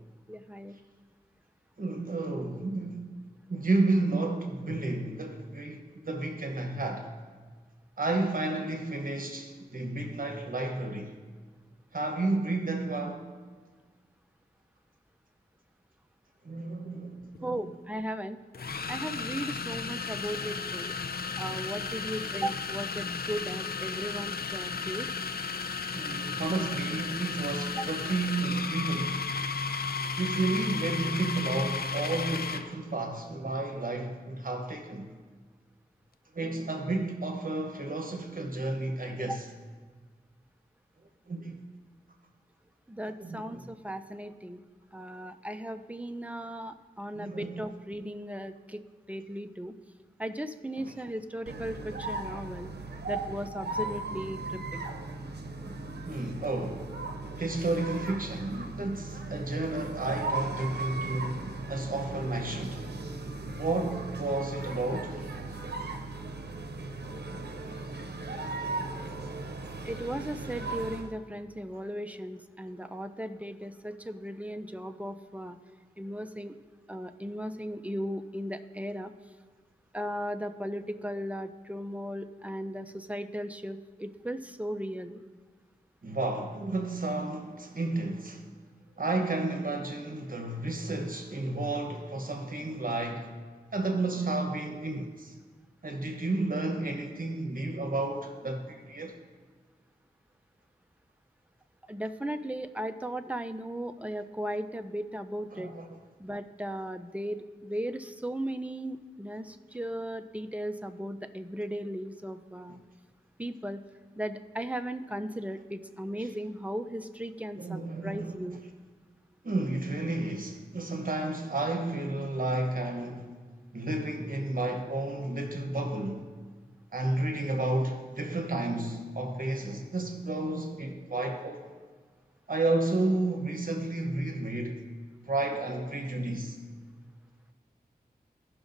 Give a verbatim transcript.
Yeah, hi. Mm, Oh, you will not believe the week, the weekend I had. I finally finished The Midnight Library. Have you read that one? Oh, I haven't. I have read so much about it though. Uh, what did you think? Was it good as everyone uh, says? Honestly, it was pretty incredible. It really made me think about all the different paths my life would have taken. It's a bit of a philosophical journey, I guess. That sounds so fascinating. Uh, I have been uh, on a bit of reading uh, kick lately too. I just finished a historical fiction novel that was absolutely gripping. Hmm, Oh, historical fiction. That's a genre I don't dip into as often I should. What was it about? It was a set during the French Revolutions, and the author did a- such a brilliant job of uh, immersing, uh, immersing you in the era, uh, the political uh, turmoil, and the societal shift. It feels so real. Wow, that sounds intense. I can imagine the research involved for something like, and that must have been immense. And did you learn anything new about that period? Definitely, I thought I know uh, quite a bit about it, but uh, there were so many nuanced uh, details about the everyday lives of uh, people that I haven't considered. It's amazing how history can surprise you. Hmm, it really is. Sometimes I feel like I'm living in my own little bubble and reading about different times or places. This blows it wide open. I also recently reread Pride and Prejudice.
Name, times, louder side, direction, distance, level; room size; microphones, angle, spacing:
voice 1, 0.3-0.8 17.4-18.4 18.9-20.9 21.4-25.1 27.8-27.9 39.2-39.4 42.9-44.6 44.9-48.8 49.1-49.7 50.2-52.7 53.1-54.9 69.8-75.6 76.0-76.5 76.9-79.1 79.9-85.2 101.9-105.7 106.2-112.8 113.4-113.8 114.2-118.6, equal, 10° right, 0.6 m, -37 dB
voice 2, 1.8-3.1 3.5-7.1 8.0-11.1 11.9-13.2 16.4-17.6 25.9-29.3 30.2-35.1 36.3-39.4 41.3-41.6 43.2-43.7 47.1-47.6 50.8-50.9 56.0-57.0 57.4-62.8 63.4-65.3 86.0-88.4 89.0-93.3 93.7-95.3 95.8-99.2 105.5-105.9 116.2-116.3 117.6-118.4 119.4-123.3 123.7-126.2 126.9-131.7 132.5-134.8 135.3-136.6, right 2 dB, 55° right, 1.0 m, -32 dB
Food Processor, 17.2-17.4 18.5-32.7, left 5 dB, 65° left, 0.5 m, -34 dB
sound 1, 51.5-71.1, right 3 dB, 85° right, 0.7 m, -37 dB
16.5 x 6.1 x 2.6 m
wide cardioid pair, 50°, 17 cm